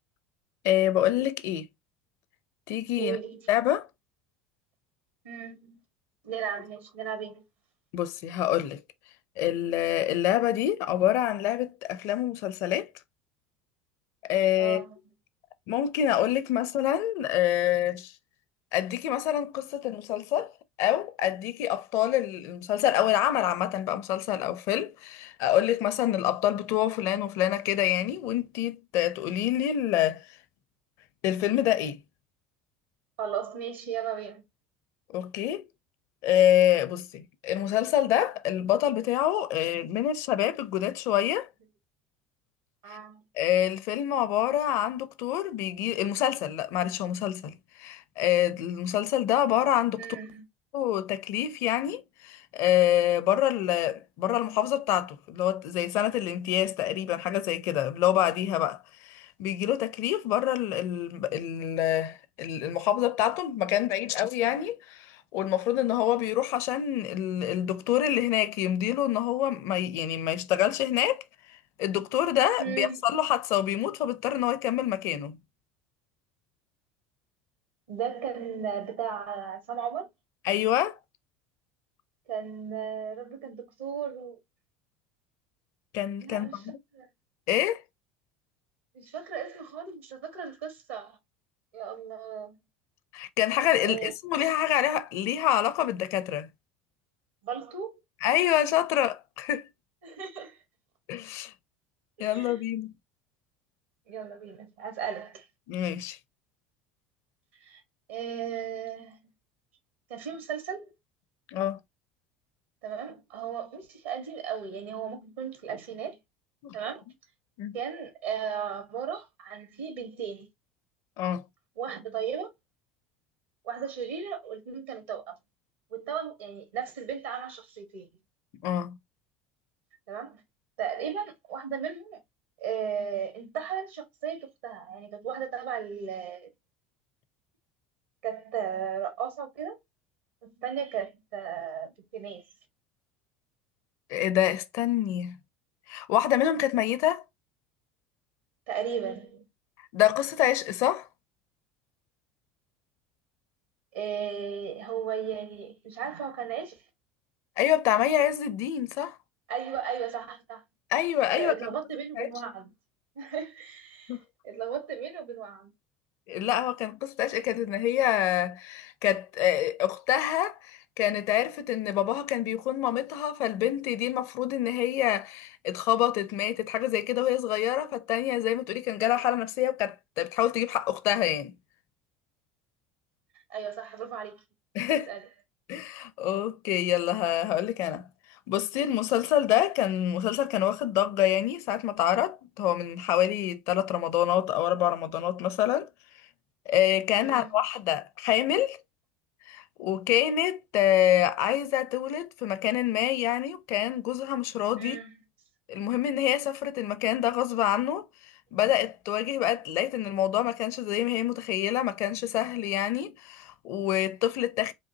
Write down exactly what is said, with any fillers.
أه بقولك ايه، تيجي نلعب قولي. لعبة. مم. نلعب ماشي نلعب ايه؟ بصي هقولك. ال- اللعبة دي عبارة عن لعبة أفلام ومسلسلات. أه اه. ممكن أقولك مثلا، أه أديكي مثلا قصة المسلسل، أو أديكي أبطال المسلسل أو العمل عامة، بقى مسلسل أو فيلم. أقولك مثلا الأبطال بتوعه فلان وفلانة كده يعني، وانتي ت- تقوليلي ال- الفيلم ده ايه. خلاص ماشي يلا بينا. اوكي. آه بصي، المسلسل ده البطل بتاعه آه من الشباب الجداد شوية. اه. آه الفيلم عبارة عن دكتور بيجي، المسلسل لا معلش هو مسلسل. آه المسلسل ده عبارة عن دكتور مم. تكليف يعني. آه بره ال بره المحافظة بتاعته، اللي هو زي سنة الامتياز تقريبا، حاجة زي كده اللي هو بعديها بقى بيجيله تكليف بره ال- ال- ال- ال- المحافظة بتاعته، مكان بعيد قوي يعني. والمفروض ان هو بيروح عشان ال- الدكتور اللي هناك يمديله ان هو ما ي- يعني ما يشتغلش هناك. الدكتور ده مم. بيحصل له حادثة وبيموت، فبيضطر ان هو يكمل مكانه. ده كان بتاع عصام عمر. ايوه. كان رب كان دكتور و... كان لا كان مش فاكرة. ايه. مش فاكرة اسمه خالص، مش فاكرة القصة. يا الله. كان حاجة آه. الاسم ليها حاجة عليها ليها علاقة بالدكاترة. بلطو. ايوه شاطرة. يلا بينا. يلا بينا هسألك. ماشي. آه. كان في مسلسل. اه. تمام، هو مش في قديم قوي يعني، هو ممكن يكون في الألفينات. تمام. كان آه، عبارة عن في بنتين، اه. واحدة طيبة واحدة شريرة، والاتنين كانوا توأم. والتوأم يعني نفس البنت عاملة شخصيتين. اه. تمام. تقريبا واحدة منهم آه، انتحلت شخصية أختها، يعني كانت واحدة تبع ال- كانت آه، رقاصة وكده، والتانية كانت آه، بنت ناس. ايه ده، استني. واحدة منهم كانت ميتة. تقريبا. ده قصة عشق صح؟ آه، هو يعني مش عارفة هو كان عشق. ايوه بتاع مي عز الدين صح؟ أيوه أيوه صح صح. ايوه ايوه كان اتلخبطت قصة بينه وبين عشق. وعد. اتلخبطت بينه وبين وعد. لا هو كان قصة عشق، كانت ان هي كانت آه، اختها كانت عرفت ان باباها كان بيخون مامتها، فالبنت دي المفروض ان هي اتخبطت ماتت حاجة زي كده وهي صغيرة، فالتانية زي ما تقولي كان جالها حالة نفسية وكانت بتحاول تجيب حق اختها يعني. أيوه صح، برافو عليكي. اسألي. اوكي يلا ه- هقولك انا. بصي المسلسل ده كان مسلسل كان واخد ضجة يعني ساعة ما اتعرض، هو من حوالي ثلاث رمضانات او اربع رمضانات مثلا. آه، كان عن مم. واحدة حامل، وكانت آه، عايزة تولد في مكان ما يعني، وكان جوزها مش راضي. مم. المهم ان هي سافرت المكان ده غصب عنه. بدأت تواجه بقى، لقيت ان الموضوع ما كانش زي ما هي متخيلة، ما كانش سهل يعني. والطفل اتاخد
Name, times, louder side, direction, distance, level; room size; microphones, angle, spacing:
voice 1, 0.6-1.7 2.7-3.2 3.5-3.9 7.9-8.8 9.4-12.9 14.2-14.8 15.7-18.1 18.7-20.5 20.8-30.2 31.2-32.0 35.1-35.6 36.2-41.5 43.4-50.1 50.7-71.2 71.8-75.4 80.4-81.0 85.9-86.8 87.5-87.8 93.1-96.5 98.2-99.6 101.1-101.5 102.2-102.9 105.7-106.2 111.5-111.8 116.6-116.8 117.6-117.8 121.2-121.4 128.6-129.0 144.1-145.3 145.9-147.2 149.9-151.1 157.6-159.1 160.9-161.5 162.2-162.3 164.1-164.2 166.3-181.5 184.7-185.1 185.7-188.0 188.5-195.9 196.7-198.8 199.5-205.0 205.7-208.1 208.5-214.7, left 12 dB, 55° left, 0.5 m, -26 dB
voice 2, 3.0-3.4 5.2-5.8 6.2-7.4 14.6-14.9 33.2-34.4 42.8-43.2 50.0-50.4 72.6-73.0 77.9-80.1 82.3-84.4 86.2-86.6 86.9-87.1 88.9-91.2 91.7-92.6 93.8-94.1 97.4-98.0 100.0-100.6 102.2-102.6 104.1-105.4 107.6-107.8 108.1-109.2 110.1-110.9 112.8-116.2 116.7-117.0 117.7-120.5 121.8-122.5 123.6-125.4 125.9-128.1 130.1-130.4 130.8-132.2 132.6-136.5 138.2-139.8 140.4-142.4 148.7-149.5 153.9-156.8 159.5-160.6 161.3-162.7 163.1-164.2 164.4-165.7 179.0-179.1 183.5-184.4 185.1-185.3 197.2-197.6 204.8-205.2, right 8 dB, 75° right, 1.5 m, -35 dB
5.2 x 2.5 x 2.7 m
hypercardioid pair, 70°, 6 cm